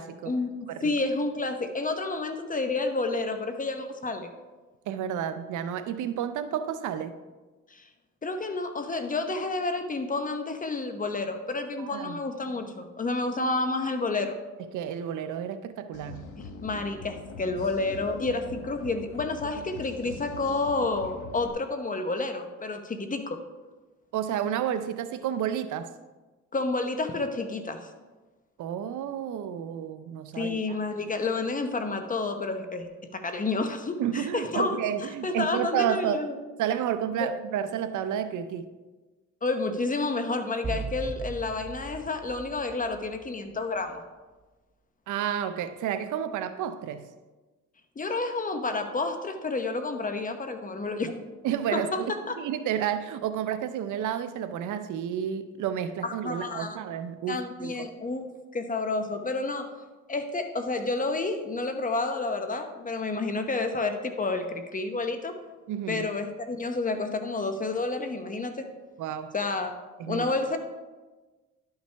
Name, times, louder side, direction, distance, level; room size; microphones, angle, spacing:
voice 1, 0.0-0.3 0.7-0.9 4.9-7.2 11.8-12.2 14.7-16.3 24.1-25.9 28.6-30.8 34.0-36.2 36.6-38.7 45.1-47.1 51.4-57.9 65.7-66.1 69.0-69.3 70.0-70.3, right 9 dB, 80° right, 0.6 m, -31 dB
voice 2, 0.8-4.3 7.7-7.9 8.2-14.4 16.4-23.4 26.5-27.9 30.4-34.8 35.2-36.3 37.2-37.3 39.4-44.0 48.0-51.1 51.7-52.4 56.0-56.8 57.3-58.2 58.5-59.7 60.1-65.3 65.9-68.7 69.3-69.7 70.1-70.6, left 3 dB, 25° left, 0.9 m, -30 dB
sound 1, 15.9-21.5, left 3 dB, 80° left, 1.1 m, -42 dB
sound 2, 40.6-43.5, right 4 dB, 20° right, 0.4 m, -38 dB
11.5 x 5.7 x 3.4 m
cardioid pair, 90°, 30 cm